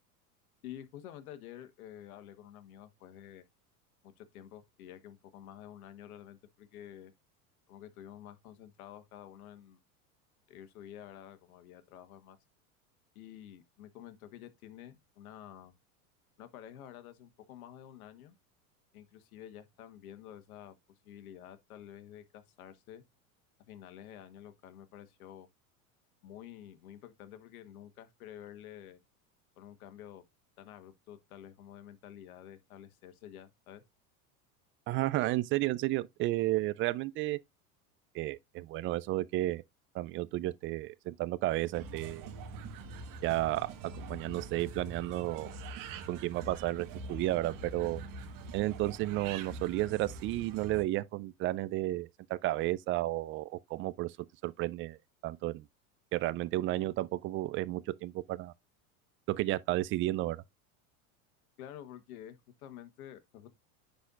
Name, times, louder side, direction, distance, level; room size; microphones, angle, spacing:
voice 1, 0.6-3.4 4.0-7.1 7.7-9.8 10.5-12.4 13.1-15.7 16.4-18.3 18.9-20.7 21.0-23.0 23.7-25.5 26.2-29.0 29.6-30.2 30.6-33.8 61.6-63.5, left 11 dB, 75° left, 1.3 m, -50 dB
voice 2, 34.9-37.4 38.1-39.6 39.9-42.3 43.2-45.5 46.1-48.0 48.5-54.2 54.4-55.6 56.1-58.5 59.3-60.4, right 17 dB, 30° right, 0.3 m, -32 dB
sound 1, 41.7-50.8, right 3 dB, 45° right, 1.3 m, -44 dB
10.0 x 4.1 x 2.4 m
hypercardioid pair, 100°, 44 cm